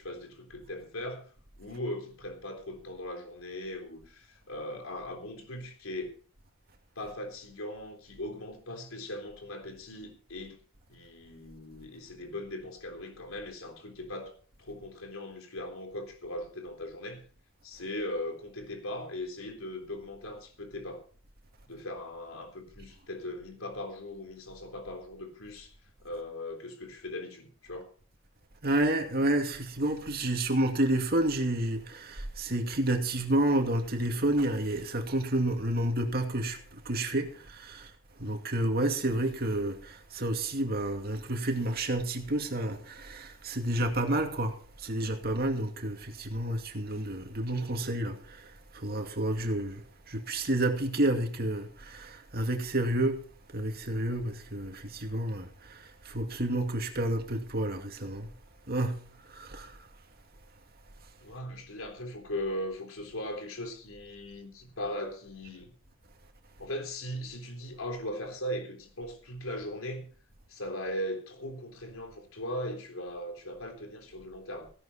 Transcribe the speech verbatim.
je fasse des trucs que tu aimes faire ou euh, qui ne prennent pas trop de temps dans la journée ou euh, un, un bon truc qui est pas fatigant, qui augmente pas spécialement ton appétit et, et c'est des bonnes dépenses caloriques quand même et c'est un truc qui est pas t- trop contraignant musculairement ou quoi que tu peux rajouter dans ta journée, c'est euh, compter tes pas et essayer de, d'augmenter un petit peu tes pas. De faire un, un peu plus, peut-être mille pas par jour ou mille cinq cents pas par jour de plus euh, que ce que tu fais d'habitude, tu vois. Ouais, ouais, effectivement, en plus j'ai sur mon téléphone, j'ai c'est écrit nativement dans le téléphone, il y a- il y a- ça compte le, no- le nombre de pas que je, que je fais. Donc euh, ouais, c'est vrai que ça aussi, ben, rien que le fait de marcher un petit peu, ça, c'est déjà pas mal, quoi. C'est déjà pas mal, donc euh, effectivement, ouais, tu me donnes de, de bons conseils là. Faudra, faudra que je, je puisse les appliquer avec, euh, avec sérieux, avec sérieux, parce que effectivement, il faut absolument que je perde un peu de poids là récemment. Ah, Ouais, mais je te dis, après, faut que, faut que ce soit quelque chose qui, qui, para- qui, En fait, si, si tu te dis, ah, je dois faire ça et que tu y penses toute la journée, ça va être trop contraignant pour toi et tu vas, tu vas pas le tenir sur du long terme.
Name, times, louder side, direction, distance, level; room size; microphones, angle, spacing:
voice 1, 0.0-6.1 7.0-10.6 10.9-14.3 14.6-17.3 17.6-21.0 21.7-25.7 26.0-27.9 61.2-65.7 66.6-70.1 70.5-74.7, left 1 dB, 85° left, 3.7 m, -39 dB
voice 2, 28.6-37.9 38.2-48.5 48.7-53.2 53.5-58.3 58.7-59.0 59.3-59.7, right 1 dB, 45° right, 2.4 m, -30 dB
16.5 x 11.0 x 4.3 m
head